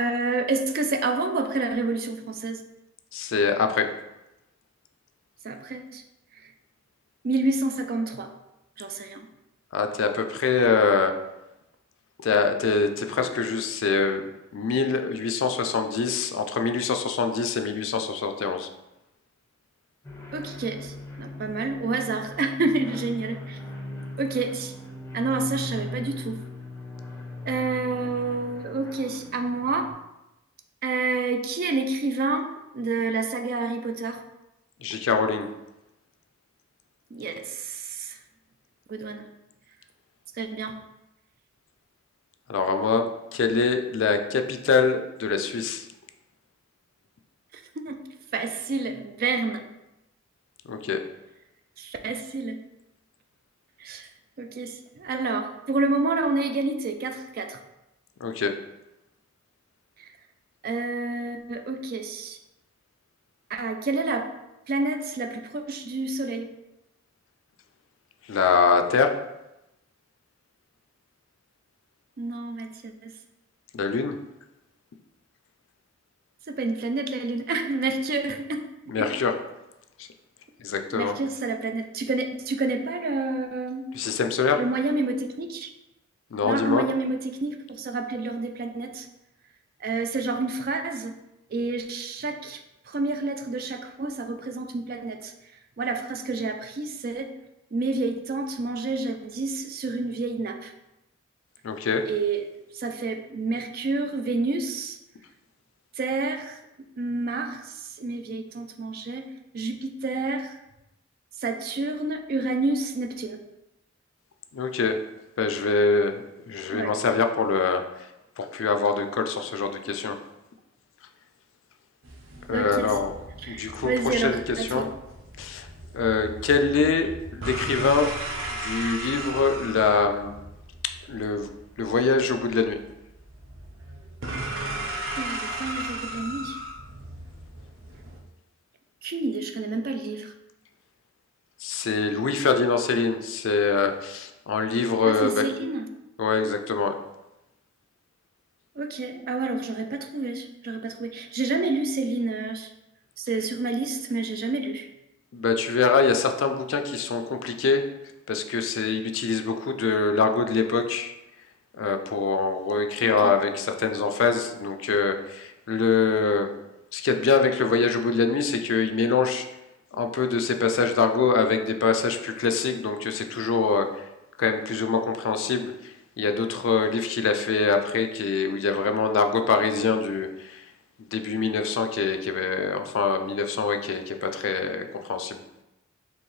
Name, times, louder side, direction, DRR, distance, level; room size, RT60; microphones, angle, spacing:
voice 1, 0.0-2.6 5.4-6.0 7.2-8.3 8.8-9.3 20.3-23.6 24.2-24.7 25.1-26.4 27.5-29.9 30.8-34.2 37.1-38.2 38.9-39.3 40.4-40.7 47.9-48.0 48.3-49.6 51.8-52.6 53.8-54.1 54.4-57.6 60.6-62.4 63.5-64.3 64.7-66.5 72.2-73.1 76.5-78.7 79.0-79.1 80.9-83.8 84.6-85.7 86.4-89.1 89.8-91.1 91.5-92.6 92.9-95.3 95.8-97.3 97.7-100.7 102.1-102.5 102.7-105.0 106.0-106.6 107.0-109.2 109.5-110.6 111.4-113.4 116.7-117.0 122.5-122.9 123.4-124.9 135.2-136.6 139.0-140.3 145.1-145.9 148.8-152.7 153.2-154.9 163.0-163.3, right 3 dB, 45° right, 6 dB, 0.4 m, -29 dB
voice 2, 3.1-3.9 9.7-11.1 12.2-14.2 14.5-18.7 34.8-35.5 42.5-45.9 50.7-51.0 58.2-58.5 68.3-69.2 73.7-74.2 78.9-79.3 80.0-80.1 80.6-81.1 83.9-84.6 86.3-86.8 101.6-102.0 114.5-115.0 115.4-117.8 118.4-120.2 122.5-123.1 123.5-124.9 125.4-125.7 125.9-128.2 128.5-130.3 131.1-131.5 131.8-132.8 141.6-145.5 146.2-147.0 155.3-157.8 158.3-161.1 161.8-166.5 166.9-169.5 169.9-174.1 174.4-175.7 176.2-180.6 181.1-185.4, left 5 dB, 75° left, 7 dB, 0.4 m, -24 dB
sound 1, 20.0-29.9, left 1 dB, 10° left, 0.6 m, -39 dB
sound 2, 122.0-138.2, right 1 dB, 75° right, 0.8 m, -36 dB
4.5 x 3.0 x 3.1 m, 0.92 s
head